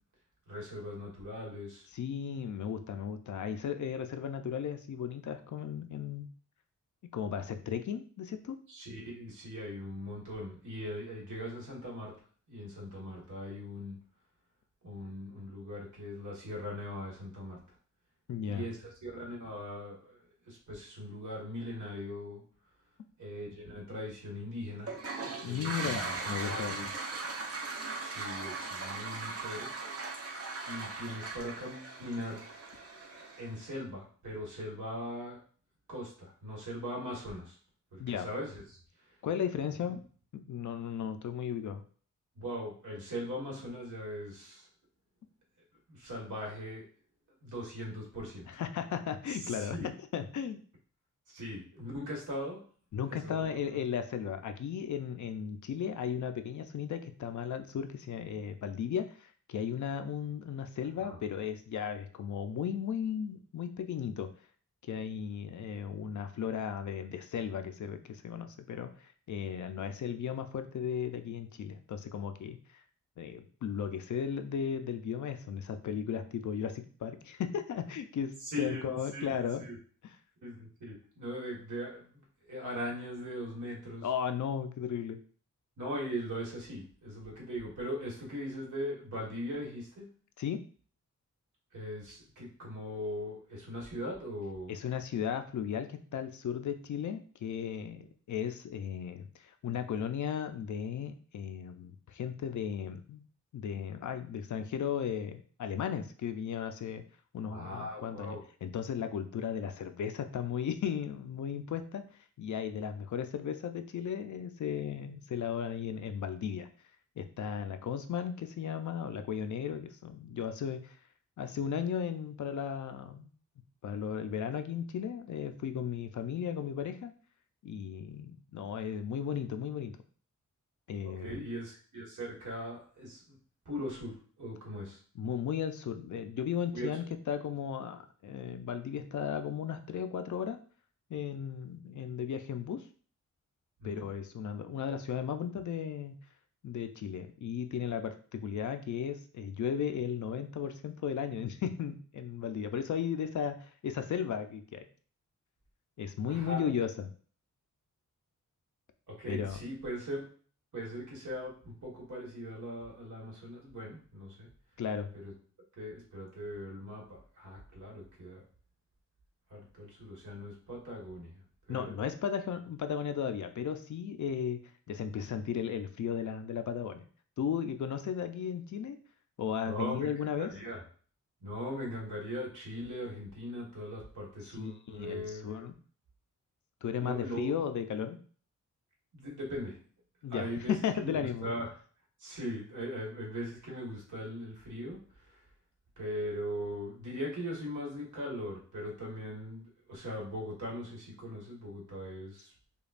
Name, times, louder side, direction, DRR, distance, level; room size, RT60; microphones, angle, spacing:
voice 1, 0.5-1.9 8.7-12.1 12.5-14.0 14.8-17.6 18.5-22.4 23.2-24.9 25.4-26.8 28.0-29.7 30.6-32.5 33.4-35.4 35.9-37.6 37.9-38.8 39.9-40.0 42.3-44.7 45.9-46.8 47.4-48.5 49.3-49.9 51.3-52.6 53.2-53.8 61.0-61.2 78.4-78.9 79.1-79.3 79.6-79.8 80.4-84.1 85.8-90.1 91.7-94.7 107.5-108.4 131.0-133.4 133.6-135.0 136.7-136.9 143.8-144.1 156.2-156.7 159.1-160.2 160.7-164.5 165.1-165.3 165.8-168.4 169.5-171.4 171.7-171.9 179.6-180.1 180.5-180.8 181.4-185.7 187.0-187.5 189.1-189.8 190.3-190.7 191.0-191.7 192.2-195.4 196.0-202.5, equal, 70° right, -2 dB, 1.5 m, -40 dB
voice 2, 1.9-6.3 7.1-8.6 18.3-18.6 25.4-26.8 38.0-38.3 39.2-40.0 40.3-41.8 48.5-50.6 52.9-64.3 64.9-72.8 73.2-79.6 84.0-85.2 90.4-90.6 94.7-103.2 103.5-107.0 107.3-112.0 112.4-116.7 117.2-121.0 121.4-123.3 123.8-127.1 127.6-130.0 130.9-131.4 135.2-140.6 141.1-142.8 143.8-146.2 146.6-154.8 156.0-157.1 159.3-159.6 164.8-165.1 171.7-174.6 174.9-177.0 177.4-179.0 179.4-180.5 184.6-185.7 186.8-188.2 190.2-191.5, left 8 dB, 70° left, 8 dB, 0.5 m, -35 dB
Toilet flush, 24.8-33.7, right 3 dB, 50° right, 0.8 m, -39 dB
5.1 x 2.3 x 2.4 m, 0.43 s
wide cardioid pair, 105°, 31 cm